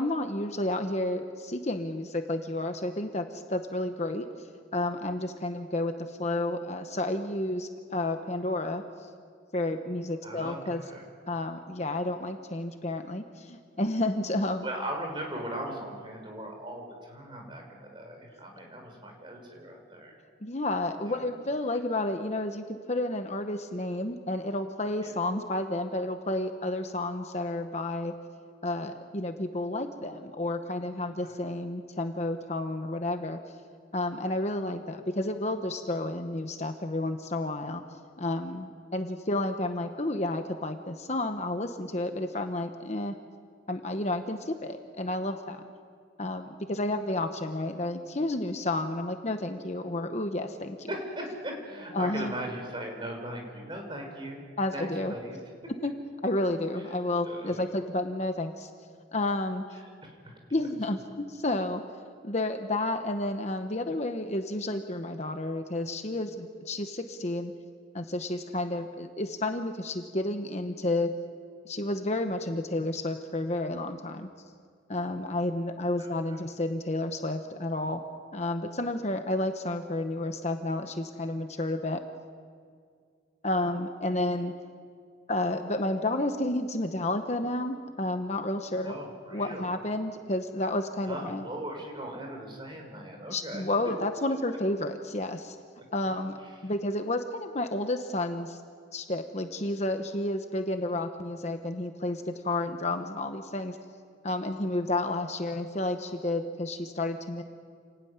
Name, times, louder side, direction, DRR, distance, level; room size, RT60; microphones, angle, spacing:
voice 1, 0.0-4.3 4.7-8.8 9.5-10.8 11.3-14.7 20.4-28.1 28.6-33.4 33.9-37.8 38.2-43.1 43.7-45.6 46.2-50.9 51.9-52.3 54.6-55.1 55.8-55.9 56.2-58.7 59.1-59.6 60.5-61.8 62.2-67.5 67.9-71.1 71.6-74.3 74.9-78.0 78.3-82.0 83.4-84.5 85.3-89.0 89.3-91.4 93.3-95.6 95.9-96.4 96.6-98.6 98.9-103.8 104.2-107.4, left 2 dB, 35° left, 6 dB, 1.1 m, -31 dB
voice 2, 10.2-11.0 14.6-20.1 21.1-21.3 25.0-25.1 31.2-31.3 50.9-54.4 54.7-55.4 57.2-57.7 59.7-60.1 76.0-76.1 88.8-89.7 91.1-93.6, right 1 dB, 25° right, 2 dB, 5.2 m, -39 dB
28.5 x 18.0 x 9.6 m, 2.2 s
head